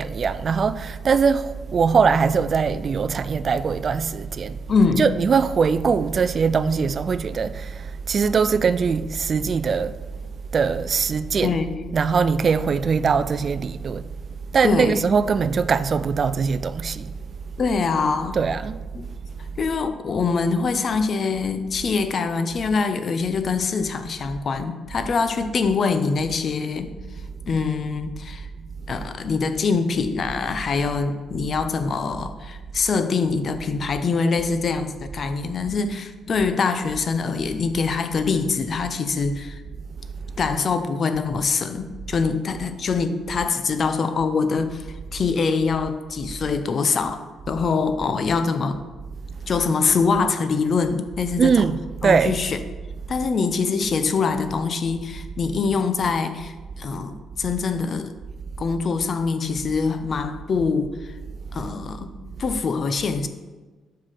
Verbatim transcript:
一样。然后，但是我后来还是有在旅游产业待过一段时间。嗯，就你会回顾这些东西的时候，会觉得其实都是根据实际的的实践，嗯，然后你可以回推到这些理论，但那个时候根本就感受不到这些东西。对啊，对啊。因为我们会上一些企业概论，企业概论有一些就跟市场相关，它就要去定位你那些，嗯，呃，你的竞品啊，还有你要怎么设定你的品牌定位，类似这样子的概念。但是对于大学生而言，你给他一个例子，他其实感受不会那么深。就你他他就你他只知道说，哦，我的 T A 要几岁多少，然后哦要怎么。就什么 SWOT 理论类似这种，嗯，对，去选。但是你其实写出来的东西，你应用在呃真正的工作上面，其实蛮不呃不符合现实。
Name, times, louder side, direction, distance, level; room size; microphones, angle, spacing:
voice 1, 0.0-4.6 5.0-10.0 10.5-11.6 11.9-14.1 14.5-17.1 18.3-18.8 51.4-52.4, right 5 dB, 45° right, 0.3 m, -21 dB
voice 2, 4.7-5.0 11.4-11.9 14.6-15.1 17.6-18.4 18.9-19.1 19.6-27.0 27.5-28.5 28.9-39.6 40.4-48.8 49.5-51.7 52.0-52.6 53.1-58.1 58.6-61.1 61.5-63.3, left 4 dB, 50° left, 0.6 m, -24 dB
5.8 x 5.0 x 5.7 m
cardioid pair, 90°, 0 cm